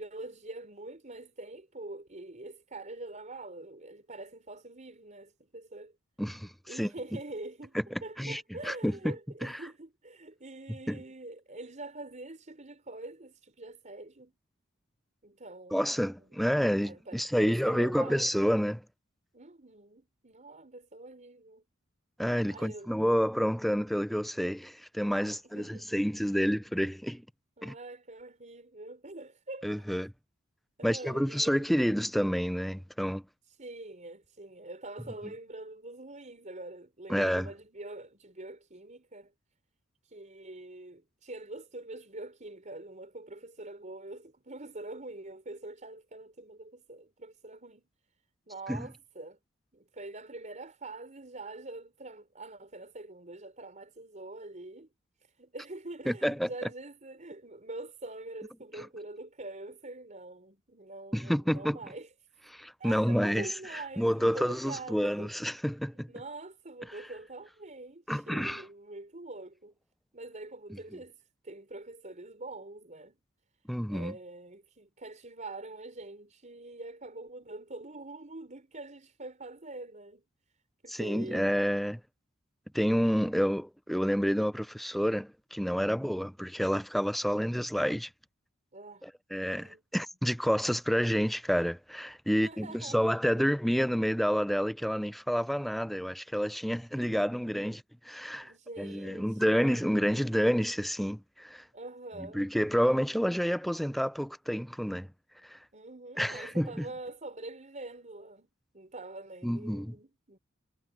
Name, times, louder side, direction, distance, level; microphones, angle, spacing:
voice 1, 0.0-5.9 6.7-14.3 15.2-16.3 16.8-18.3 19.3-21.6 22.5-22.9 25.4-25.9 27.6-29.9 30.8-31.8 33.4-39.3 40.0-47.9 48.5-49.4 49.7-54.9 55.2-62.1 62.8-65.3 65.9-69.8 70.1-73.2 73.9-80.2 80.8-81.5 88.7-89.1 89.5-89.8 92.4-93.0 93.3-93.5 98.4-99.9 101.7-102.5 105.7-108.5 108.7-110.4, right 2 dB, 40° right, 4.9 m, -45 dB
voice 2, 6.2-6.5 6.8-6.9 7.9-8.9 9.4-9.6 10.9-11.0 15.7-18.8 22.2-27.2 27.6-27.7 29.6-30.1 30.8-33.2 37.1-37.5 48.7-48.9 56.1-56.5 61.1-61.8 62.5-66.1 68.1-68.6 70.7-70.8 73.7-74.2 80.9-82.0 82.7-88.1 89.0-89.7 89.9-101.6 102.3-105.1 105.5-105.6 106.2-106.8 109.4-110.0, equal, ahead, 0.5 m, -29 dB
head